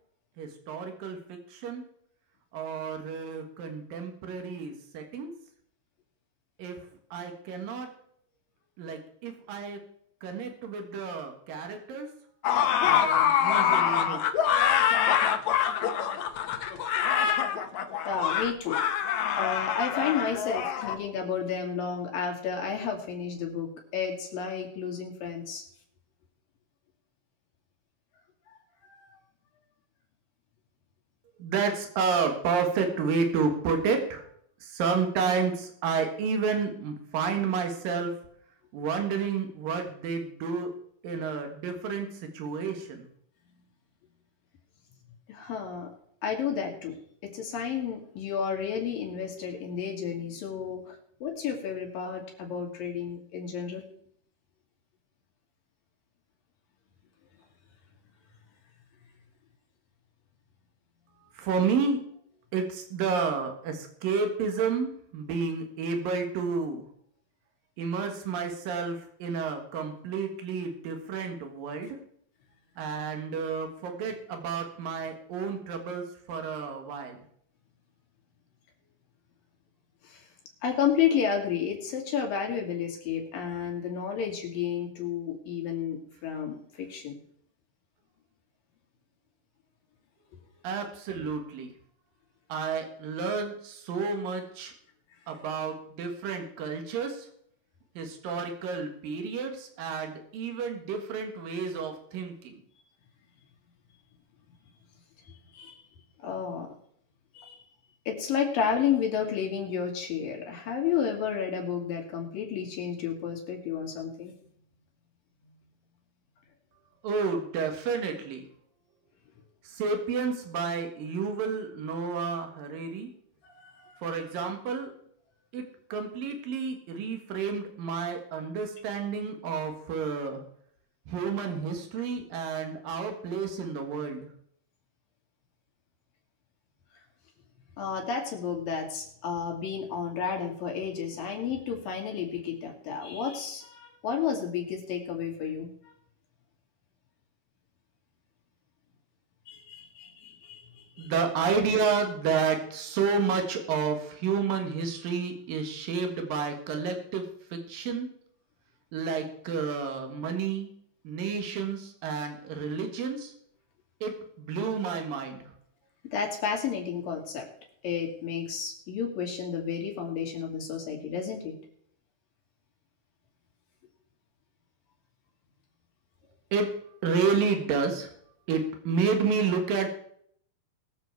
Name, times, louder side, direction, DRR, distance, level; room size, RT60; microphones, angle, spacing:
voice 1, 0.4-1.8 2.5-5.3 6.6-6.8 7.1-7.9 8.8-9.8 10.2-12.1 12.8-14.2 31.4-34.2 34.6-38.1 38.7-40.7 41.0-43.1 61.3-62.0 62.5-66.9 67.8-72.0 72.8-77.2 90.6-91.7 92.5-94.7 95.3-97.3 98.0-102.6 117.0-118.4 119.6-123.1 124.0-124.9 125.5-125.6 125.9-130.4 131.1-134.3 151.0-157.2 157.5-158.1 158.9-160.7 161.0-163.3 164.0-165.5 176.5-176.7 177.0-178.1 178.5-179.9, right 5 dB, 85° right, 5 dB, 3.2 m, -30 dB
sound 1, 12.4-21.0, left 9 dB, 70° left, 2.1 m, -25 dB
voice 2, 18.1-18.8 19.3-25.6 28.9-29.2 45.3-45.9 46.2-47.0 47.2-53.8 80.0-80.3 80.6-87.2 105.5-105.8 106.2-106.7 107.3-107.6 108.1-114.3 123.4-124.0 137.8-145.9 149.5-151.1 166.1-167.5 167.8-171.6, left 7 dB, 85° left, 1 dB, 4.1 m, -32 dB
21.0 x 7.4 x 4.6 m, 0.66 s
omnidirectional pair, 3.9 m